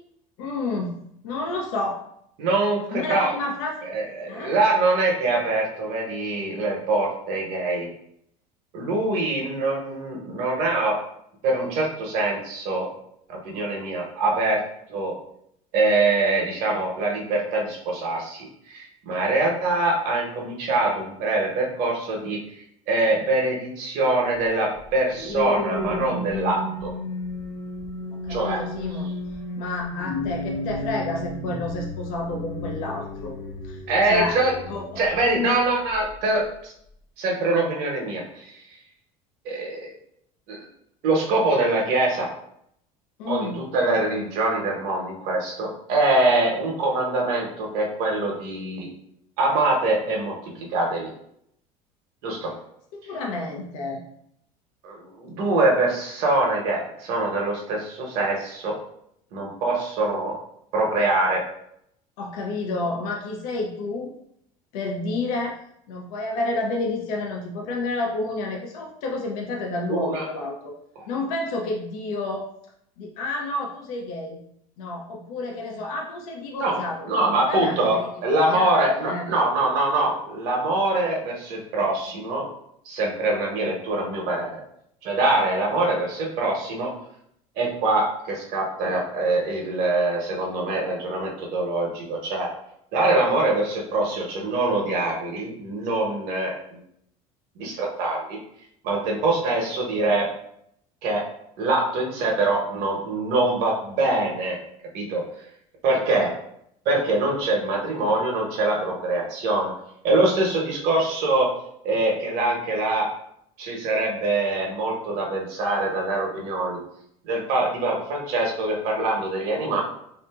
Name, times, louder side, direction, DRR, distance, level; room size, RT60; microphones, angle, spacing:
voice 1, 0.4-0.9 1.2-2.0 2.9-3.9 4.3-4.5 28.2-29.1 29.6-33.3 33.6-34.4 34.7-34.8 35.3-35.7 43.2-43.6 52.9-54.0 62.2-64.1 64.7-65.6 65.9-70.7 71.1-72.5 73.0-74.4 74.8-77.1 77.5-78.0 78.5-79.3, left 2 dB, 75° left, 1 dB, 0.5 m, -30 dB
voice 2, 2.4-3.3 3.8-7.9 8.7-11.0 11.4-12.9 13.3-14.6 14.9-15.1 15.7-26.9 28.3-28.6 33.9-34.5 35.0-36.7 37.2-38.6 39.4-39.9 40.5-40.7 41.0-42.3 43.3-48.9 49.4-50.3 50.7-51.1 52.2-52.5 54.8-58.7 59.3-60.3 60.7-61.4 69.9-70.2 71.0-71.1 76.6-76.8 77.1-82.4 82.9-84.6 85.0-86.9 87.6-92.5 92.9-96.6 97.6-98.4 98.8-100.3 101.0-101.2 101.6-104.6 104.9-105.2 105.8-106.3 106.8-109.7 110.0-111.5 111.8-113.1 113.6-116.8 117.2-119.8, right 2 dB, 65° right, -1 dB, 0.8 m, -24 dB
sound 1, 24.8-35.4 35.9-36.2, left 2 dB, 35° left, 1.0 m, -33 dB
2.7 x 2.5 x 2.2 m, 0.72 s
hypercardioid pair, 75°, 18 cm